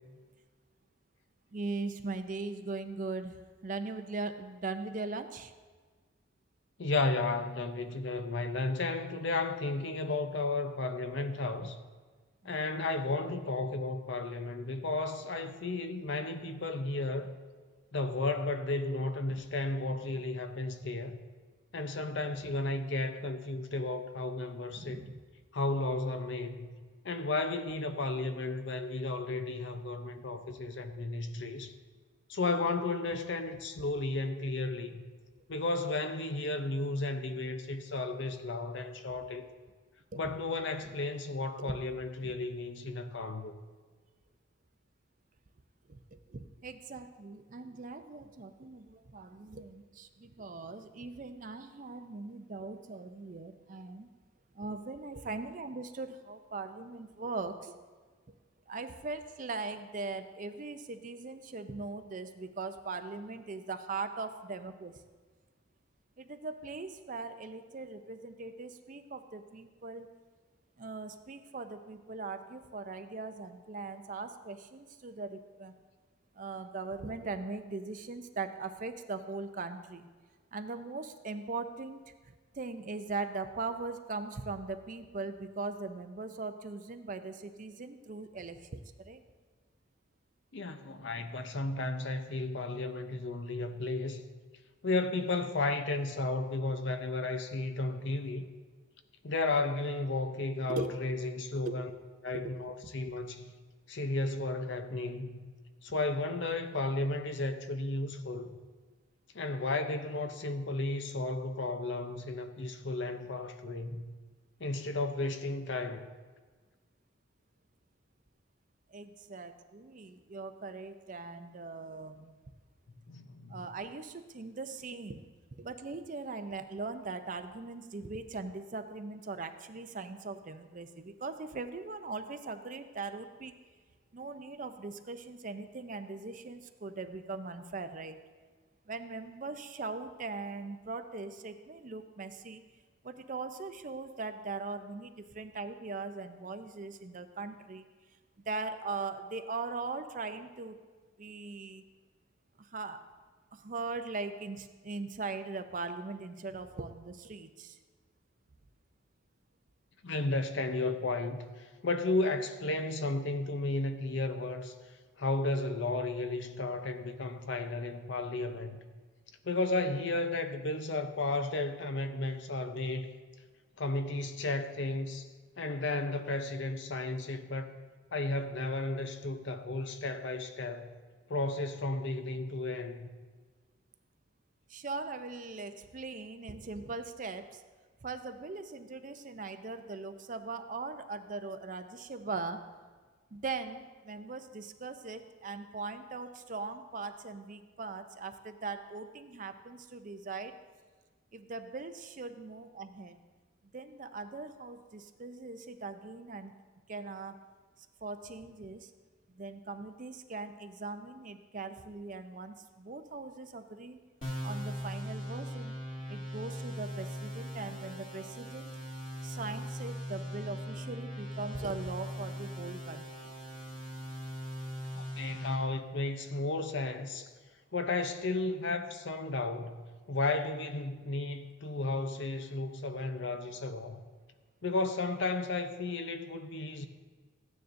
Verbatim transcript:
Yes, my day is going good. Done you with your, done with your lunch? Yeah, yeah, I'm done with uh, my lunch, and today I'm thinking about our Parliament House, and I want to talk about Parliament because I feel many people hear the word, but they do not understand what really happens there. And sometimes even I get confused about how members sit, how laws are made, and why we need a parliament when we already have government offices and ministries. So I want to understand it slowly and clearly because when we hear news and debates, it's always loud and shouted, but no one explains what parliament really means in a calm way. Exactly. I'm glad we are talking about parliament because even I had many doubts earlier, and uh, when I finally understood how parliament works, I felt like that every citizen should know this because parliament is the heart of democracy. It is a place where elected representatives speak of the people, uh, speak for the people, argue for ideas and plans, ask questions to the rep- uh, government, and make decisions that affects the whole country. And the most important thing is that the power comes from the people because the members are chosen by the citizen through elections. Correct? Yeah, you're right. But sometimes I feel parliament is only a place where people fight and shout because whenever I see it on T V, they're arguing, walking out, raising slogans. I do not see much serious work happening. So I wonder if parliament is actually useful and why they do not simply solve problems in a peaceful and fast way instead of wasting time. Exactly, you're correct, and um uh, I used to think the same. But later I le- learned that arguments, debates, and disagreements are actually signs of democracy. Because if everyone always agreed, there would be no need of discussions, anything, and decisions could have become unfair, right? When members shout and protest, it may look messy, but it also shows that there are many different ideas and voices in the country. That uh, they are all trying to be ha- heard like in, inside the parliament instead of on the streets. I understand your point, but you explain something to me in a clear words. How does a law really start and become final in parliament? Because I hear that bills are passed and amendments are made, committees check things, and then the president signs it. But I have never understood the whole step by step process from beginning to end. Sure, I will explain in simple steps. First, the bill is introduced in either the Lok Sabha or at the Ro- Rajya Sabha. Then, members discuss it and point out strong parts and weak parts. After that, voting happens to decide if the bill should move ahead. Then, the other house discusses it again and can ask for changes. Then, committees can examine it carefully, and once both houses agree on the final version, it goes to the president, and when the president signs it, the bill officially becomes a law for the whole country. Okay, now it makes more sense, but I still have some doubt. Why do we need two houses, Lok Sabha and Rajya Sabha? Because sometimes I feel it would be easy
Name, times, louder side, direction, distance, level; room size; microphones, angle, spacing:
voice 1, 1.5-5.5 12.4-12.8 24.7-25.1 40.1-40.2 40.8-40.9 41.6-41.7 42.2-42.4 45.9-54.1 54.5-57.8 58.7-65.0 66.2-70.1 70.8-75.7 76.4-80.0 80.5-82.0 82.2-89.2 100.7-100.9 101.7-101.8 102.3-102.6 118.9-122.3 123.5-125.2 125.6-133.5 134.1-138.2 138.9-142.6 143.0-147.9 148.5-150.8 151.2-151.8 152.6-153.0 153.5-157.8 184.7-187.6 188.0-192.6 193.3-200.5 201.3-203.2 203.7-206.5 206.9-207.4 208.0-208.9 209.3-214.0 214.4-215.8 216.1-218.7 219.2-223.3, right 3 dB, 40° right, 0.5 m, -40 dB
voice 2, 6.8-11.8 12.4-17.4 17.9-21.2 21.7-25.0 25.5-26.7 27.0-31.7 32.3-35.0 35.5-39.5 40.1-43.6 90.5-94.2 94.8-98.5 99.2-101.9 102.2-103.5 103.9-105.4 105.8-108.6 109.3-114.1 114.6-116.1 123.1-123.6 160.0-164.7 165.2-168.8 169.4-173.1 173.8-175.3 175.6-177.8 178.1-180.9 181.3-183.1 224.9-227.3 227.7-234.0 234.6-236.9, left 2 dB, 60° left, 0.6 m, -33 dB
sound 1, 214.2-225.5, equal, 40° left, 2.6 m, -40 dB
14.5 x 9.4 x 2.6 m
head